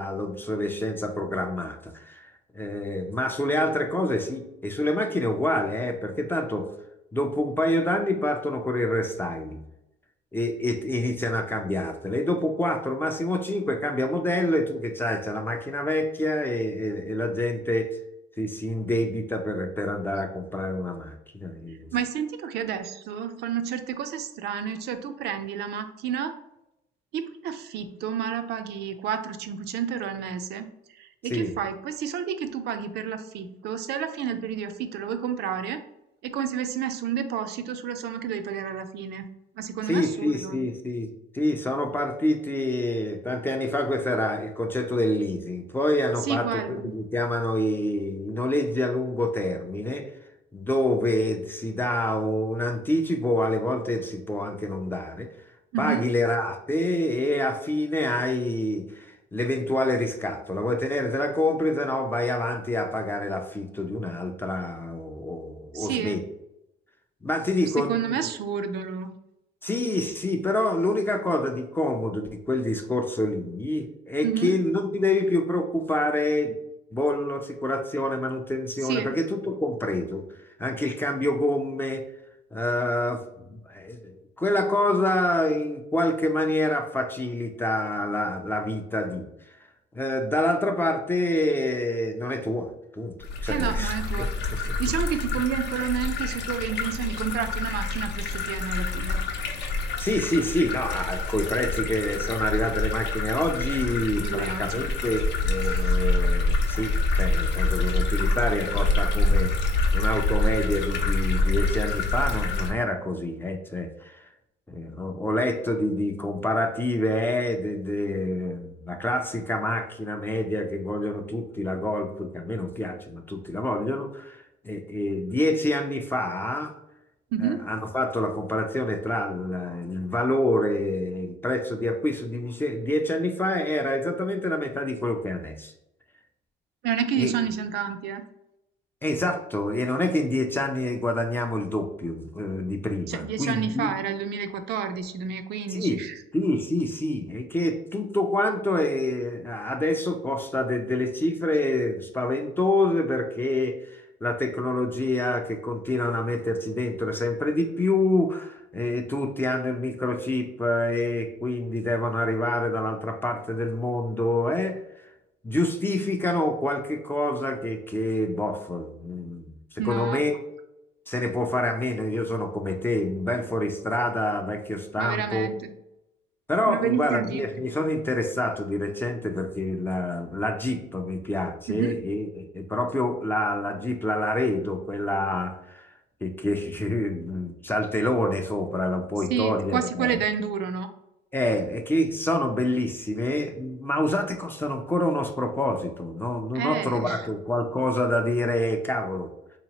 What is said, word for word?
all'obsolescenza programmata. Eh, ma sulle altre cose sì, e sulle macchine uguale, eh, perché tanto dopo un paio d'anni partono con il restyling e, e iniziano a cambiartele, e dopo quattro, massimo cinque, cambia modello e tu che c'hai, c'è la macchina vecchia e, e- e la gente si, si indebita per, per andare a comprare una macchina. E- Ma hai sentito che adesso fanno certe cose strane? Cioè tu prendi la macchina tipo in affitto, ma la paghi quattrocento-cinquecento euro al mese. E che Sì, fai? Questi soldi che tu paghi per l'affitto, se alla fine del periodo di affitto lo vuoi comprare, è come se avessi messo un deposito sulla somma che devi pagare alla fine. Ma secondo me è sì, sì, assurdo. sì, sì, sì, sono partiti tanti anni fa, questo era il concetto del leasing, poi hanno Sì, fatto quello quello. che chiamano i, i noleggi a lungo termine, dove si dà un anticipo, alle volte si può anche non dare, paghi Mhm. le rate e a fine hai l'eventuale riscatto, la vuoi tenere, te la compri, se no vai avanti a pagare l'affitto di un'altra o, o Sì, smetti. Ma ti secondo me è dico, assurdo. lo- sì, sì, però l'unica cosa di comodo di quel discorso lì è che Mhm. non ti devi più preoccupare bollo, assicurazione, manutenzione, perché è Sì, tutto compreso, anche il cambio gomme, eh, quella cosa in qualche maniera facilita la, la vita di. Eh, dall'altra parte non è tua, punto. eh Cioè, no, non è tua. Diciamo che ti conviene solamente se tu avevi intenzione di comprarti una macchina a prezzo pieno alla fine. sì, sì, sì, no, con i prezzi che sono arrivate le macchine oggi, No. francamente, eh, sì, cioè, nel senso che un'utilitaria costa come un'auto media di, di- di dieci anni fa, non, non era così, eh, cioè, eh, ho, ho letto di, di comparative, eh, de- de- la classica macchina media che vogliono tutti, la Golf, che a me non piace, ma tutti la vogliono, e, e dieci anni fa eh, Mhm. hanno fatto la comparazione tra il, il valore, il prezzo di acquisto di dieci dieci anni fa era esattamente la metà di quello che è adesso. E non è che dieci anni E, siano tanti, eh. esatto, e non è che in dieci anni guadagniamo il doppio eh, di Cioè, prima, dieci anni fa era quindi il duemilaquattordici, duemilaquindici. sì, sì, sì, sì, è che tutto quanto è- adesso costa de- delle cifre spaventose perché la tecnologia che continuano a metterci dentro è sempre di più, eh, tutti hanno il microchip eh, e quindi devono arrivare dall'altra parte del mondo, eh, giustificano qualche cosa che, che boh, mm, secondo me No, se ne può fare a meno. Io sono come te, un bel fuoristrada vecchio ma stampo, veramente. Una però bellissima guarda, mi, Jeep. mi sono interessato di recente perché la, la Jeep mi piace Mhm. e, e proprio la, la Jeep, la Laredo, quella che, che c'ha il telone sopra, la puoi Sì, togliere. quasi quelle da enduro, no? Eh, che sono bellissime, ma usate costano ancora uno sproposito. No? Non ho Eh, trovato qualcosa da dire, cavolo.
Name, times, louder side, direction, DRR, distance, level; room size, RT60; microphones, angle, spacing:
voice 1, 0.0-6.7 7.1-9.6 10.3-18.0 18.4-21.9 31.3-31.5 39.8-50.1 50.5-55.3 55.8-66.2 67.2-68.2 69.6-76.5 76.9-80.2 80.6-82.0 82.5-89.3 89.9-92.7 93.0-93.2 93.4-93.9 100.0-109.5 109.9-114.3 114.7-126.7 127.4-135.7 137.2-137.3 139.0-144.0 145.7-146.1 146.3-164.8 165.4-170.4 171.1-175.5 176.5-185.9 186.2-190.2 191.3-199.3, left 1 dB, 10° left, 4 dB, 0.3 m, -27 dB
voice 2, 21.9-26.3 27.1-30.7 31.0-35.8 36.2-39.3 39.6-40.6 46.2-46.9 55.7-56.1 65.7-66.2 67.8-69.1 74.2-74.6 78.8-79.1 93.4-94.3 94.6-99.2 104.2-104.8 105.7-105.8 127.3-127.6 136.8-138.2 143.1-146.2 169.8-170.3 175.0-175.7 176.7-177.4 181.7-182.0 189.3-190.9 196.5-197.2, right 8 dB, 65° right, 9 dB, 0.4 m, -30 dB
sound 1, 93.2-112.7, left 3 dB, 70° left, 0.6 m, -26 dB
3.8 x 2.8 x 2.8 m, 0.86 s
cardioid pair, 155°, 18 cm